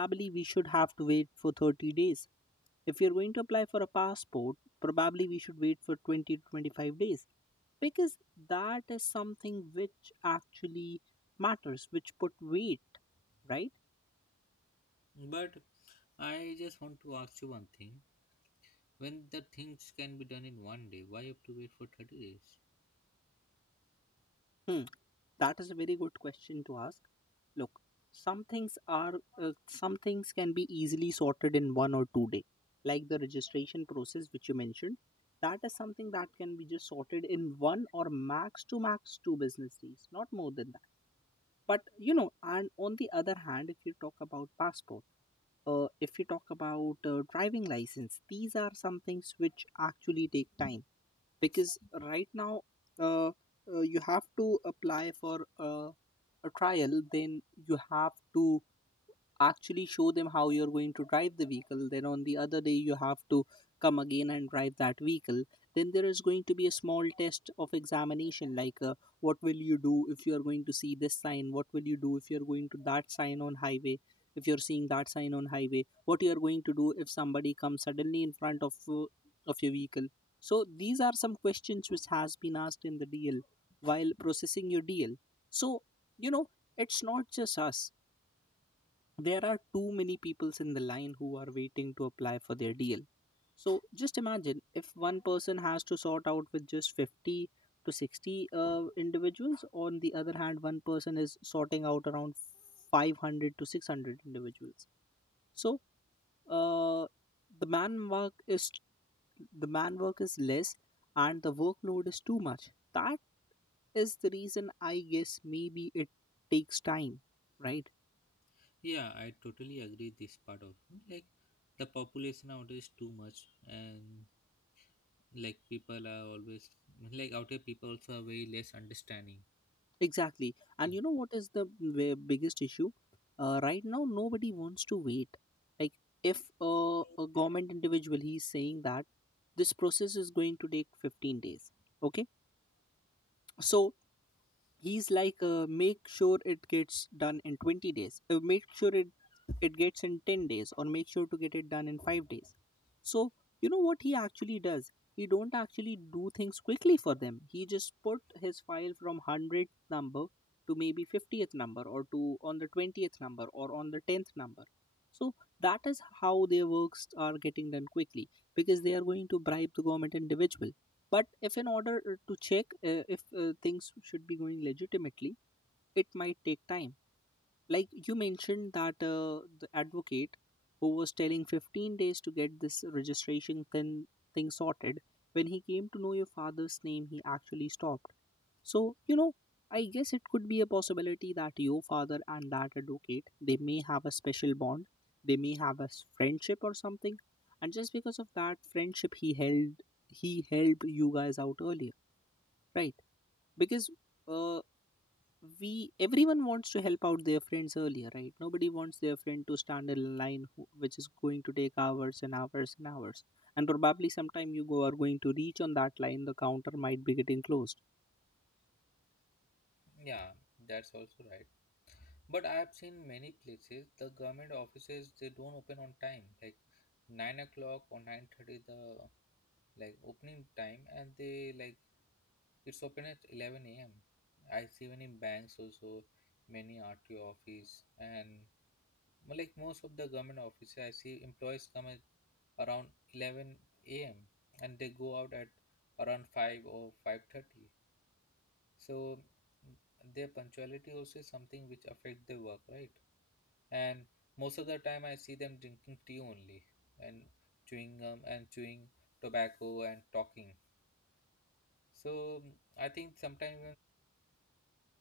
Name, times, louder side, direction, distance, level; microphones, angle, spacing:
voice 1, 0.0-2.2 2.9-4.6 4.8-7.2 7.8-8.1 8.4-9.9 10.2-11.0 11.4-12.8 13.5-13.7 24.7-24.9 25.4-26.9 27.6-27.7 28.1-32.4 32.8-35.0 35.4-40.7 41.7-45.0 45.7-49.5 49.8-50.8 51.4-52.6 53.0-53.3 53.7-55.9 56.5-58.6 59.4-63.4 63.8-65.4 65.8-69.0 69.2-74.0 74.4-79.1 79.5-80.1 80.4-83.4 83.8-85.2 85.5-85.8 86.2-86.5 86.8-87.9 89.2-93.1 93.7-97.5 97.8-102.3 102.9-104.7 105.6-105.8 106.5-107.1 107.5-108.7 109.5-110.7 111.2-113.2 113.9-116.1 116.5-117.2 117.6-117.8 130.0-130.5 130.8-132.9 133.4-135.3 135.8-135.9 136.2-139.0 139.6-140.8 141.2-141.6 142.0-142.3 143.6-143.9 144.8-149.1 149.6-152.4 153.1-153.3 153.6-154.8 155.2-160.3 160.7-164.6 165.2-165.3 165.6-168.3 168.6-170.7 171.1-175.3 176.0-176.9 177.7-180.3 180.8-184.1 184.3-185.0 185.3-188.0 188.7-189.3 189.7-194.9 195.2-197.2 197.6-199.8 200.1-201.9 202.7-202.9 203.6-203.9 204.3-204.6 205.4-210.5 210.7-213.2 213.6-217.7, left 1 dB, 25° left, 2.9 m, -34 dB
voice 2, 15.1-18.0 18.6-18.7 19.0-22.6 118.6-121.3 121.8-124.3 124.8-124.9 125.3-129.4 130.8-130.9 136.9-137.2 149.5-149.6 219.9-221.4 221.9-226.5 227.1-229.1 229.8-231.8 232.7-234.0 234.4-236.1 236.5-238.5 239.2-242.0 242.6-243.6 243.8-244.3 244.5-245.5 246.0-247.7 248.9-249.3 249.6-252.9 253.7-254.1 254.4-256.6 257.0-257.3 257.7-258.9 259.2-260.6 262.0-263.8, left 3 dB, 45° left, 4.1 m, -44 dB
head